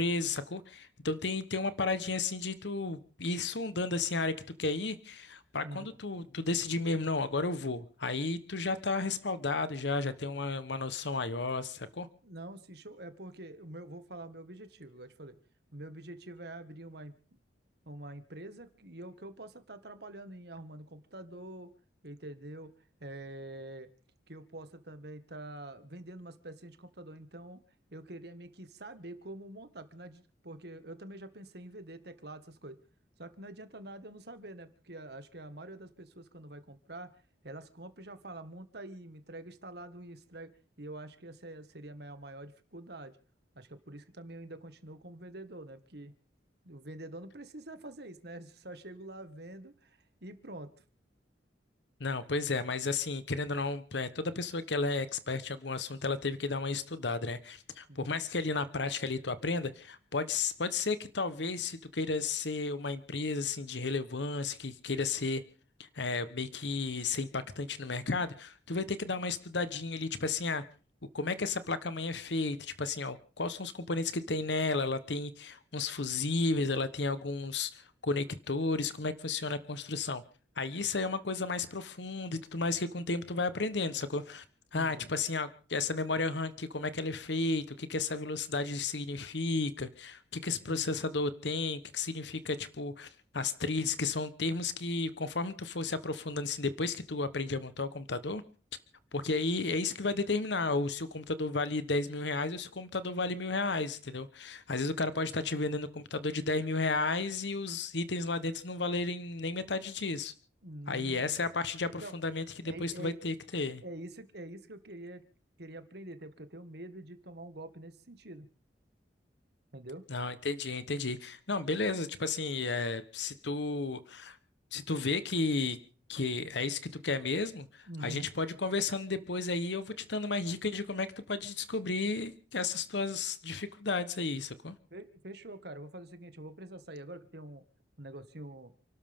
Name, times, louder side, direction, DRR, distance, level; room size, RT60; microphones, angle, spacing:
voice 1, 0.0-4.3 4.6-12.1 52.0-65.4 65.9-70.6 71.1-80.2 80.6-84.4 84.7-98.4 99.1-110.3 110.9-113.8 120.1-124.4 124.7-125.8 126.1-134.8, left 3 dB, 75° left, 13 dB, 1.1 m, -33 dB
voice 2, 12.2-15.4 15.7-17.1 17.9-21.7 22.0-22.7 23.0-23.9 24.3-27.6 27.9-32.8 33.2-37.1 37.4-40.5 40.8-43.1 43.6-46.1 46.6-50.8 57.9-58.1 84.7-85.1 90.7-90.9 105.4-105.5 110.6-111.4 112.0-112.2 112.6-113.1 113.8-115.2 115.6-118.5 119.7-120.0 127.9-128.3 134.9-137.6 138.0-138.7, right 1 dB, 60° right, 10 dB, 1.9 m, -46 dB
29.5 x 12.5 x 3.7 m, 0.39 s
head